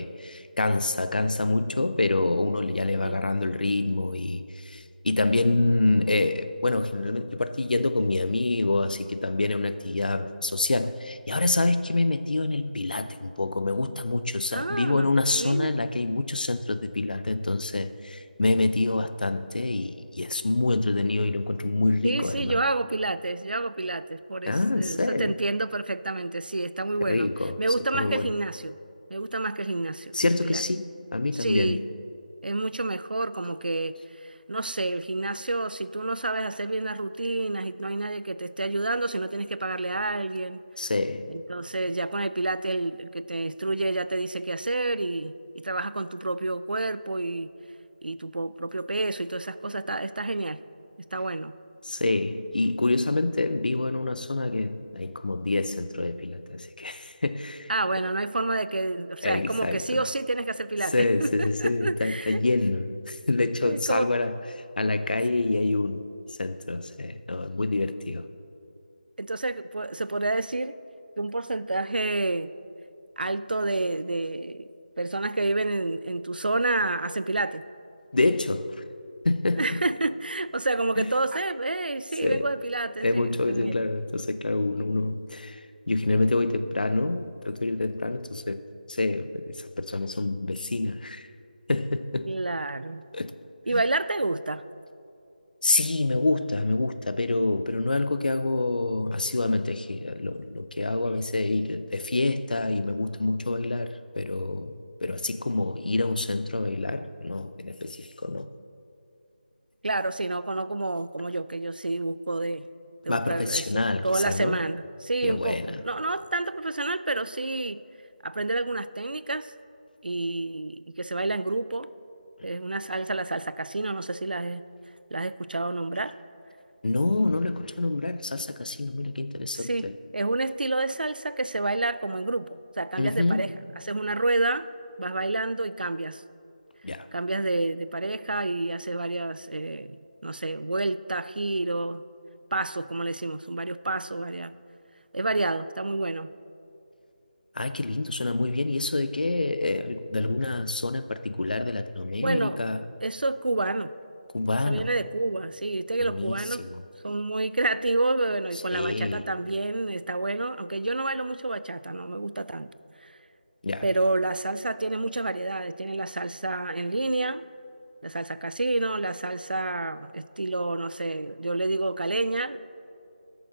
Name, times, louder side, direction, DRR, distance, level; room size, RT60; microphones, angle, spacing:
voice 1, 0.0-22.6 24.5-25.3 27.0-27.6 27.9-28.3 30.1-31.9 40.8-41.3 51.8-57.7 59.2-60.0 60.9-66.1 66.4-68.3 78.1-78.8 79.2-79.7 81.0-81.1 82.2-82.5 83.0-85.6 85.9-88.6 88.9-91.3 91.7-92.3 93.1-93.3 93.7-93.8 95.6-104.8 105.0-108.5 113.1-114.6 115.2-115.8 126.8-129.9 133.0-133.5 136.8-137.1 147.6-152.8 154.3-154.9 156.0-156.8 158.7-159.2 163.6-163.9, left 2 dB, 65° left, 11 dB, 0.5 m, -27 dB
voice 2, 14.5-15.8 22.0-27.3 27.6-28.8 29.1-30.1 30.4-30.6 31.3-31.8 32.4-40.6 41.3-45.3 45.6-47.5 48.0-50.6 51.1-51.5 57.7-62.4 63.6-64.1 69.2-70.8 71.2-72.5 73.2-74.7 75.0-77.6 79.5-83.9 92.3-93.1 93.7-94.6 109.8-112.7 113.1-117.8 118.2-119.5 120.0-121.9 122.4-124.6 125.1-126.2 129.5-133.5 133.8-134.7 135.0-136.2 137.1-142.0 142.5-144.5 145.1-146.3 152.2-152.6 153.0-153.9 154.7-156.7 157.0-162.7 163.0-163.1 163.8-167.4 168.0-172.6, right 2 dB, 80° right, 15 dB, 0.4 m, -29 dB
14.0 x 6.8 x 3.8 m, 2.6 s
figure-of-eight pair, 165°, 5 cm